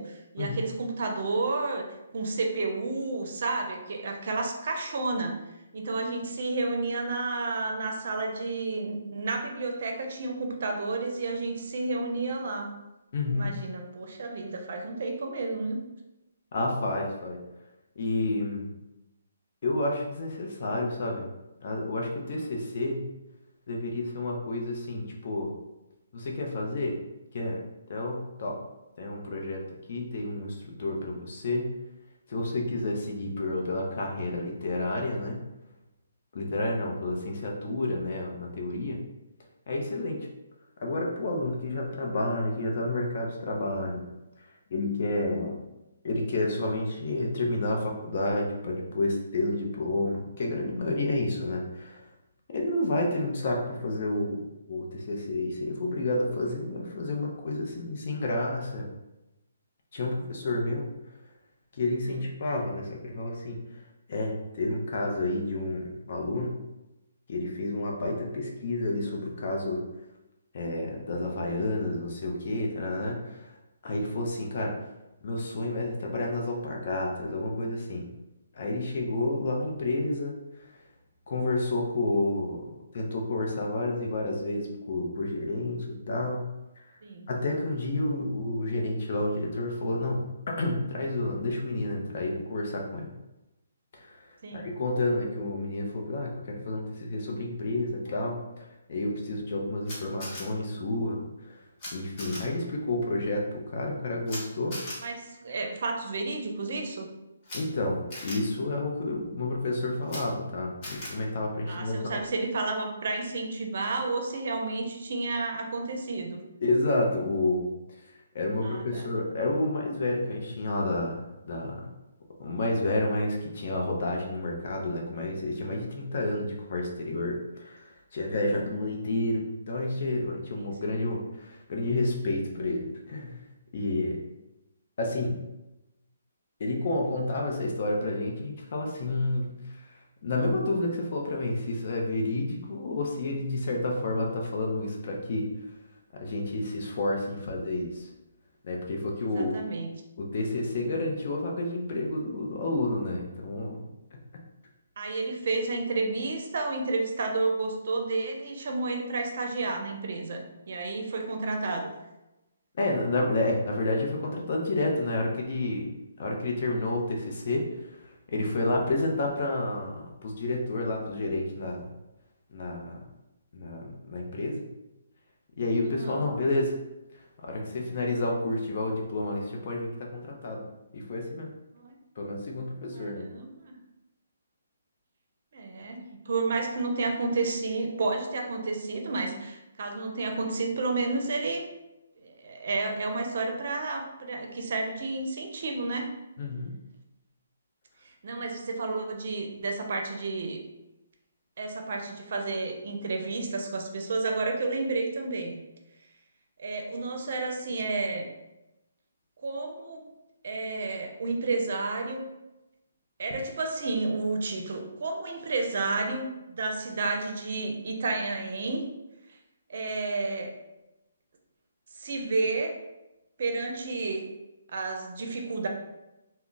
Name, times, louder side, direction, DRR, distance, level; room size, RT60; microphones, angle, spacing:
voice 1, 0.0-5.4 5.7-12.7 13.3-15.8 62.1-62.2 87.0-87.3 94.4-94.7 105.0-107.1 111.7-116.4 118.6-119.0 130.6-130.7 149.2-150.0 155.0-161.9 175.8-176.2 181.7-181.9 182.9-183.8 185.5-191.7 192.2-196.1 198.0-200.6 201.6-205.6 206.6-208.3 209.4-210.0 210.4-212.2 213.2-218.9 219.7-220.5 221.9-222.7 223.4-224.3 224.7-225.7, right 3 dB, 60° right, 3 dB, 0.5 m, -31 dB
voice 2, 13.1-13.6 16.5-17.4 18.0-18.7 19.6-21.2 21.6-23.1 23.7-25.5 26.1-27.0 27.3-27.6 27.9-28.6 29.0-31.7 32.3-35.4 36.3-39.0 39.7-40.3 40.8-44.1 44.7-45.7 46.0-52.0 52.5-58.9 59.9-60.9 61.7-63.6 64.1-66.6 67.3-69.9 70.5-73.5 73.8-74.8 75.2-78.1 78.5-80.3 80.6-80.7 81.3-86.4 87.3-93.1 93.9-101.6 101.9-104.8 107.5-112.2 116.6-117.7 118.3-121.9 122.4-133.5 133.7-134.2 135.0-135.4 136.6-139.5 139.9-140.0 140.2-145.5 146.1-148.1 148.6-149.7 150.2-153.8 154.1-154.2 162.8-165.9 166.2-171.9 172.5-173.0 173.5-174.7 175.6-176.7 177.5-180.7 180.9-181.5 182.2-183.3 196.4-196.7, left 2 dB, 50° left, 0 dB, 0.6 m, -30 dB
Camera, 99.8-100.4 101.8-101.9 102.2-102.4 104.3-104.4 104.7-105.0 107.4-107.6 108.1-108.3 110.0-110.2 110.8-111.1, left 1 dB, 30° left, 1.0 m, -38 dB
2.3 x 2.1 x 3.8 m, 0.97 s
hypercardioid pair, 150°, 0 cm